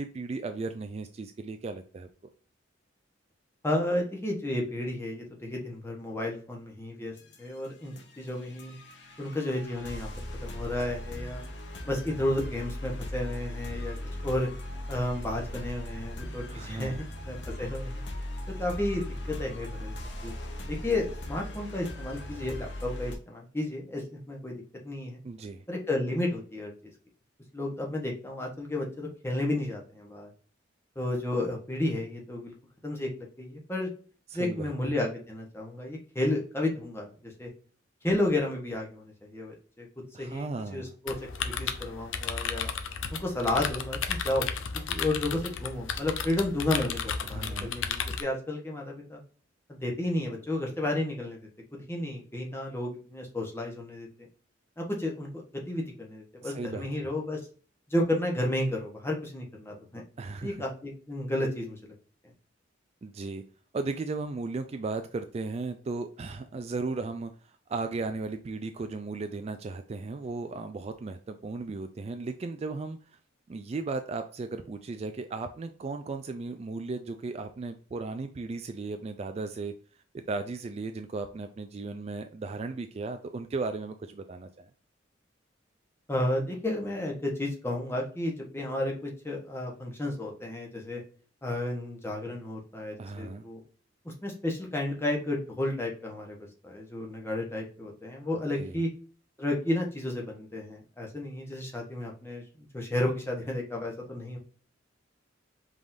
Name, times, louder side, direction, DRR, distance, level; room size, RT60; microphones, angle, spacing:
voice 1, 0.0-2.1 16.5-17.0 25.2-25.6 34.3-34.7 40.1-40.9 47.2-47.7 56.4-57.1 60.2-60.6 63.0-63.4 63.7-73.2 73.5-79.7 80.1-84.7 93.0-93.4 98.6-98.8, right 3 dB, 35° right, 8 dB, 0.3 m, -36 dB
voice 2, 3.6-8.7 9.2-11.4 11.9-13.9 14.2-14.5 14.9-16.9 17.3-18.0 18.6-20.3 20.6-24.5 24.8-25.2 25.7-26.9 27.5-30.3 31.0-32.5 32.8-33.1 33.4-33.9 34.3-37.5 38.0-39.9 40.2-40.5 40.7-42.7 43.1-44.5 44.9-49.2 49.7-51.4 51.7-54.3 54.8-57.4 57.9-60.0 60.4-61.9 86.1-91.0 91.4-93.6 94.0-96.4 96.6-98.9 99.4-104.4, left 1 dB, 15° left, 0 dB, 1.1 m, -32 dB
sound 1, 7.2-23.2, left 1 dB, 65° left, 0.9 m, -39 dB
Mechanical Keyboard Typing (Treble Version), 41.1-48.2, left 6 dB, 80° left, 0.6 m, -34 dB
5.0 x 3.7 x 2.6 m, 0.40 s
head